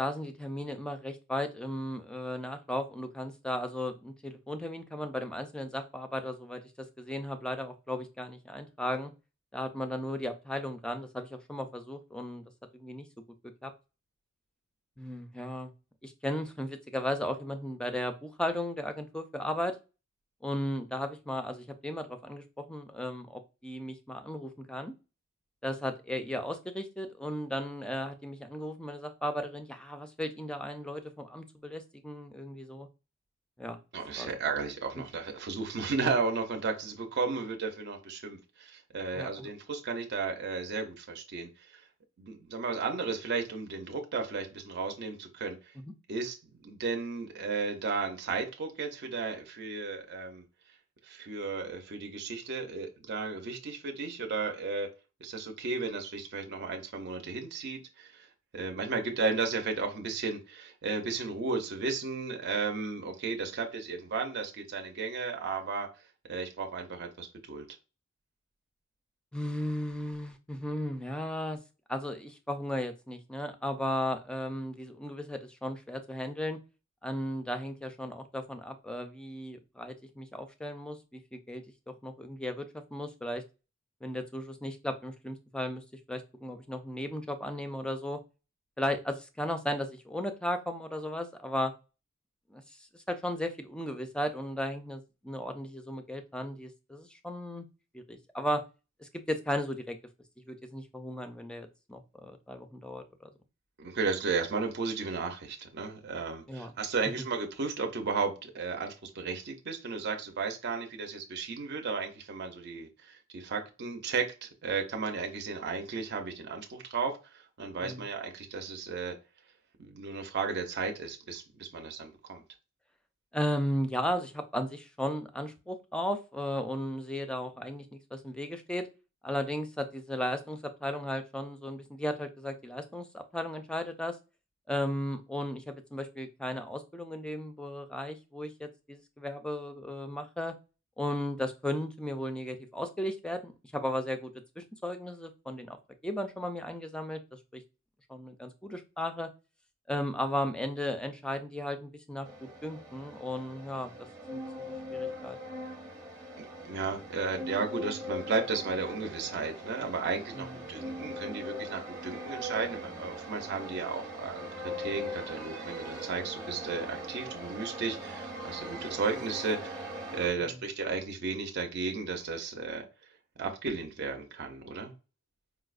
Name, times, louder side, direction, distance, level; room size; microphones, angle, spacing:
voice 1, 0.0-9.1 9.5-12.4 12.7-13.1 13.6-13.7 15.0-15.7 16.0-19.8 20.4-24.9 25.6-32.9 33.6-33.8 34.2-34.3 35.0-35.1 39.1-39.5 45.8-45.9 69.3-71.6 71.9-76.6 77.0-81.6 82.0-83.4 84.0-85.8 86.1-88.2 88.8-91.7 92.5-92.6 92.9-97.7 97.9-98.6 99.0-100.0 100.5-103.3 106.5-106.7 117.8-118.1 123.3-128.9 129.2-134.2 134.7-140.5 141.0-145.8 146.0-147.6 148.1-149.3 149.9-153.9 154.3-155.4 160.4-160.6 170.4-170.6, left 1 dB, 5° left, 0.3 m, -35 dB
voice 2, 33.9-41.5 42.2-45.6 46.1-46.3 46.6-50.4 51.0-54.9 55.2-58.3 58.5-65.9 66.3-67.6 103.8-119.1 119.8-122.4 156.4-172.8 173.4-174.9, right 4 dB, 55° right, 0.5 m, -34 dB
sound 1, 152.2-170.3, equal, 20° right, 0.7 m, -41 dB
4.6 x 2.0 x 2.4 m
head